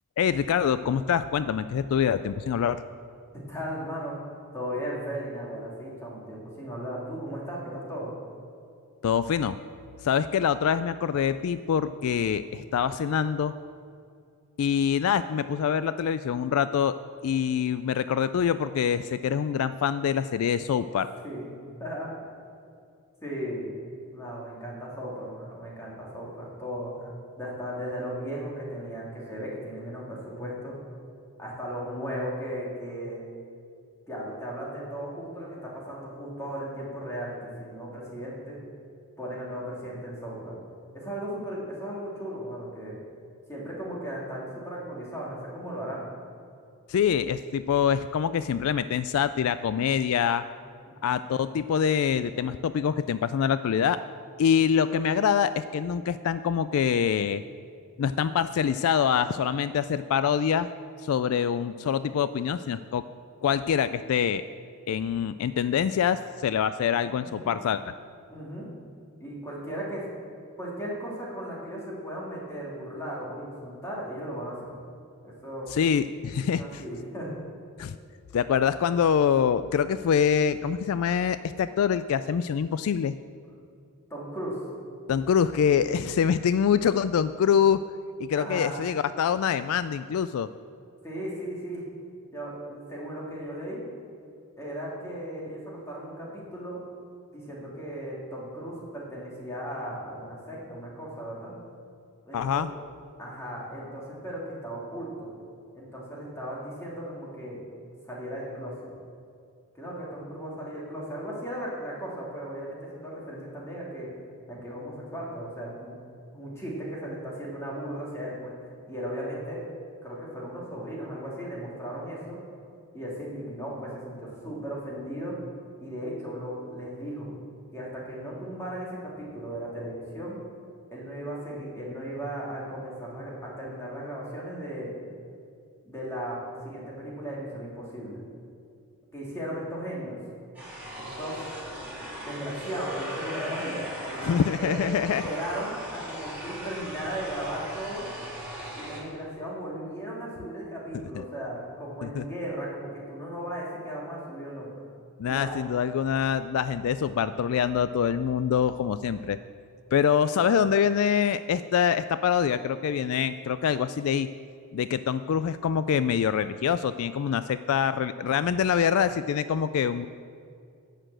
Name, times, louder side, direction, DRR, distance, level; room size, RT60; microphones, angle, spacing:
voice 1, 0.2-2.8 9.0-9.6 10.0-13.5 14.6-17.0 17.2-21.1 46.9-50.4 51.0-54.0 54.4-57.4 58.0-60.7 61.0-63.1 63.4-64.4 64.9-67.9 75.7-76.8 77.8-78.0 78.3-83.1 85.1-87.8 88.2-90.5 102.3-102.7 144.2-145.2 148.6-148.7 152.0-152.2 155.2-159.4 159.9-164.3 164.7-170.1, left 8 dB, 65° left, 13 dB, 0.3 m, -25 dB
voice 2, 3.3-4.3 4.5-8.1 21.2-21.5 21.8-22.3 23.2-23.7 24.1-27.1 27.4-30.8 31.4-33.2 34.1-38.6 39.2-40.6 40.9-42.9 43.5-46.0 51.0-51.2 67.2-67.5 68.3-68.7 69.2-70.1 70.6-74.7 75.2-75.7 76.6-77.3 84.1-84.7 88.3-88.8 91.0-91.8 92.3-93.8 94.6-96.8 97.3-101.5 102.2-102.7 103.2-105.3 105.7-107.6 108.0-108.8 109.7-114.2 114.5-115.9 116.3-118.5 118.8-119.7 120.0-122.4 122.9-125.4 125.8-127.4 127.7-130.4 130.9-134.9 135.8-138.2 139.1-140.2 140.9-141.4 142.2-148.1 148.7-154.8 155.2-155.6, equal, 10° left, -5 dB, 2.8 m, -36 dB
sound 1, 140.5-149.0, equal, 5° right, 3.5 m, -38 dB
11.0 x 6.7 x 7.7 m, 2.4 s
head